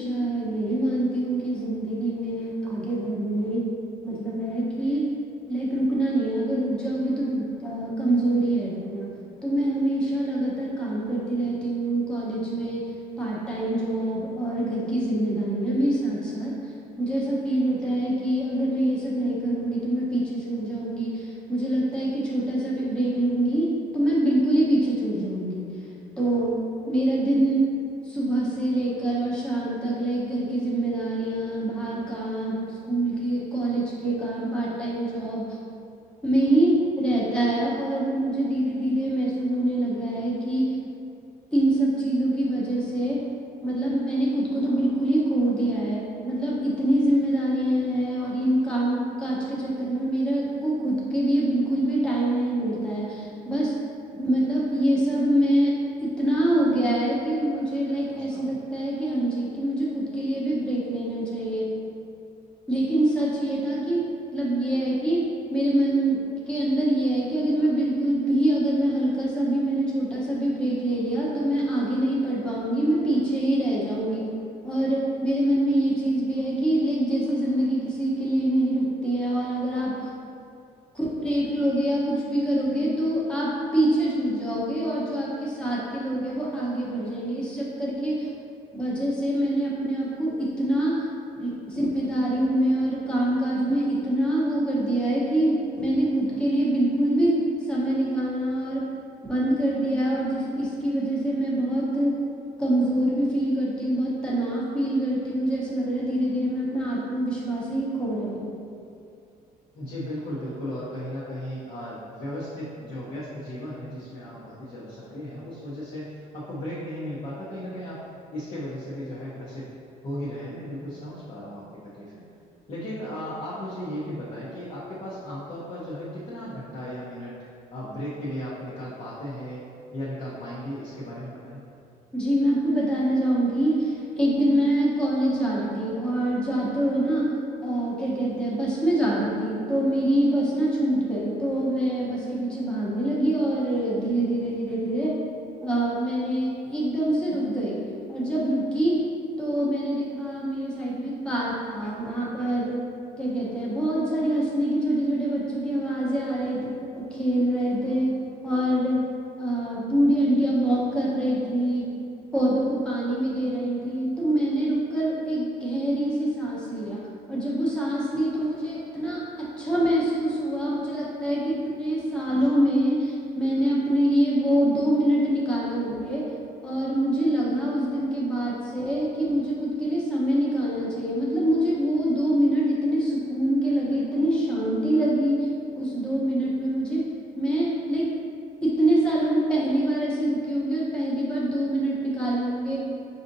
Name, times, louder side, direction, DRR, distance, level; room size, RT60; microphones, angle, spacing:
voice 1, 0.0-3.6 4.0-5.0 5.5-9.1 9.4-12.8 13.2-23.7 23.9-25.6 26.2-26.6 26.8-27.7 28.0-35.5 36.2-40.7 41.5-43.2 43.6-53.7 54.1-61.6 62.7-64.1 64.3-65.2 65.5-66.2 66.5-74.3 74.6-80.1 80.9-88.3 88.7-91.0 91.4-98.8 99.3-102.1 102.6-108.5 132.1-137.3 137.6-145.1 145.6-147.8 148.1-149.0 149.4-152.8 153.2-156.7 156.9-158.1 158.4-159.0 159.4-161.9 162.3-167.0 167.3-176.2 176.6-185.5 185.7-187.0 187.4-188.1 188.6-192.8, right 1 dB, 5° left, -7 dB, 0.9 m, -25 dB
voice 2, 58.0-58.6 96.3-96.4 109.8-118.0 118.3-119.7 120.0-121.6 121.9-122.2 122.7-127.3 127.7-129.6 129.9-131.6 147.3-147.4 172.3-172.6, equal, 40° left, -8 dB, 0.7 m, -36 dB
4.9 x 2.6 x 2.6 m, 2.5 s
cardioid pair, 110°, 17 cm